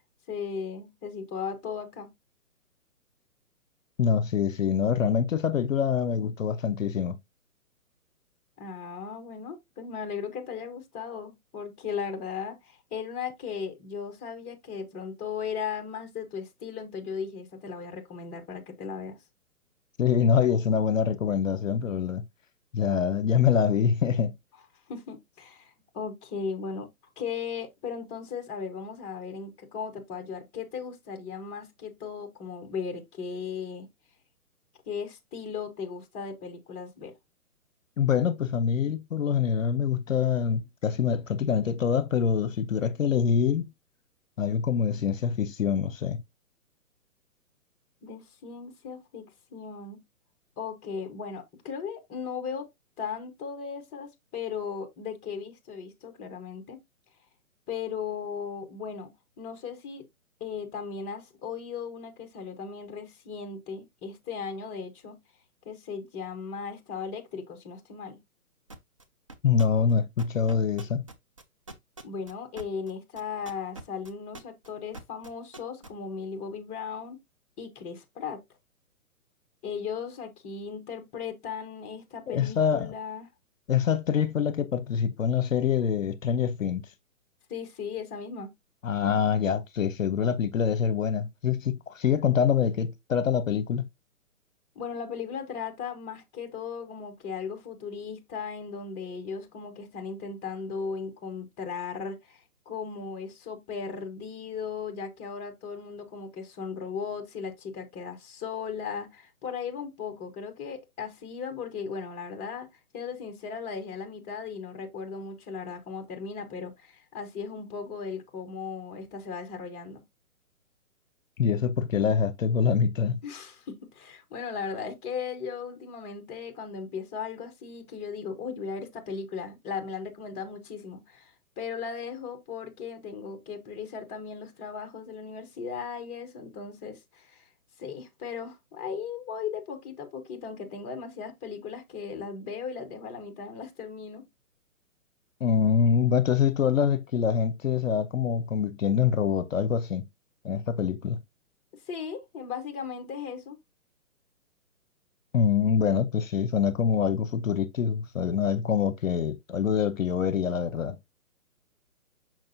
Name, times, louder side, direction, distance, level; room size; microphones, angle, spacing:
voice 1, 0.3-2.1 8.6-19.2 24.9-26.9 27.2-33.9 34.9-37.1 48.0-50.0 50.6-52.7 53.0-56.8 57.7-60.1 60.4-65.2 65.6-68.2 72.0-77.2 77.6-78.4 79.6-83.3 87.5-88.5 94.7-120.0 123.2-137.5 137.8-144.3 151.9-153.6, left 6 dB, 15° left, 1.2 m, -37 dB
voice 2, 4.0-7.2 20.0-22.2 22.7-24.3 38.0-43.7 44.4-46.2 69.4-71.0 82.3-82.9 83.7-86.9 88.8-93.9 121.4-123.2 145.4-150.0 150.4-151.2 155.3-161.0, left 7 dB, 60° left, 0.9 m, -25 dB
sound 1, 68.7-69.0 69.3-69.9 70.2-75.9, right 2 dB, 25° right, 0.4 m, -43 dB
6.3 x 6.1 x 2.7 m
figure-of-eight pair, 140°, 43 cm